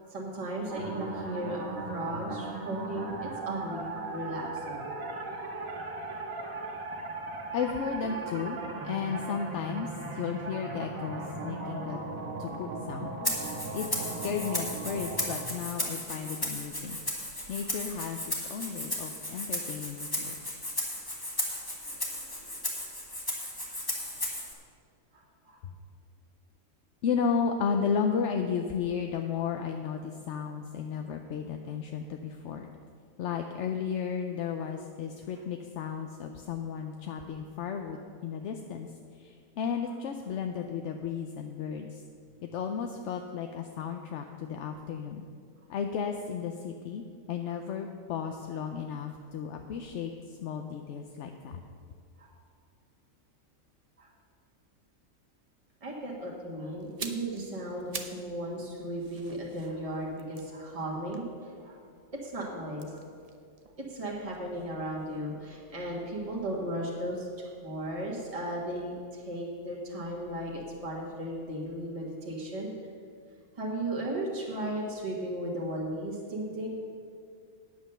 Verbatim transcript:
Sometimes I even hear frogs croaking. It's oddly relaxing. I've heard them too, and sometimes you'll hear geckos making that tukuk sound. It scared me at first, but now I find it amusing. Nature has its own way of entertaining you. You know, uh, the longer I live here, the more I notice sounds I never paid attention to before. Like earlier, there was this rhythmic sounds of someone chopping firewood in the distance, and it just blended with the breeze and birds. It almost felt like a soundtrack to the afternoon. I guess in the city, I never pause long enough to appreciate small details like that. I get what you mean. Even the sound of someone sweeping their yard because calming. It's not noise. It's life happening around you, and people don't rush those chores. Uh, they take their time like it's part of their daily meditation. Have you ever tried sweeping with the one knee ting ting?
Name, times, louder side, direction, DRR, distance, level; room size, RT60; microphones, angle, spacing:
voice 1, 0.0-4.9 17.4-17.7 21.1-21.2 21.5-21.6 22.3-22.4 23.6-23.7 25.1-25.6 34.5-34.7 52.2-52.3 54.0-54.1 55.8-61.2 61.6-61.8 62.1-63.0 63.8-72.7 73.6-76.7, right 1 dB, 25° right, -4 dB, 1.7 m, -36 dB
sound 1, 0.7-15.5, right 3 dB, 65° right, 1.8 m, -37 dB
voice 2, 7.5-8.6 8.8-12.0 12.4-13.2 13.7-13.9 14.2-17.0 17.5-20.4 27.0-32.7 33.2-42.0 42.4-45.2 45.7-51.6, left 6 dB, 65° left, 5 dB, 0.8 m, -34 dB
Rattle (instrument), 13.2-24.5, left 1 dB, 15° left, 1.5 m, -35 dB
Lighting smoking Cigarette, 56.8-58.3 58.6-61.9 62.7-64.7 65.0-65.2, right 5 dB, 40° right, 0.5 m, -45 dB
9.4 x 8.0 x 6.8 m, 2.2 s
omnidirectional pair, 1.5 m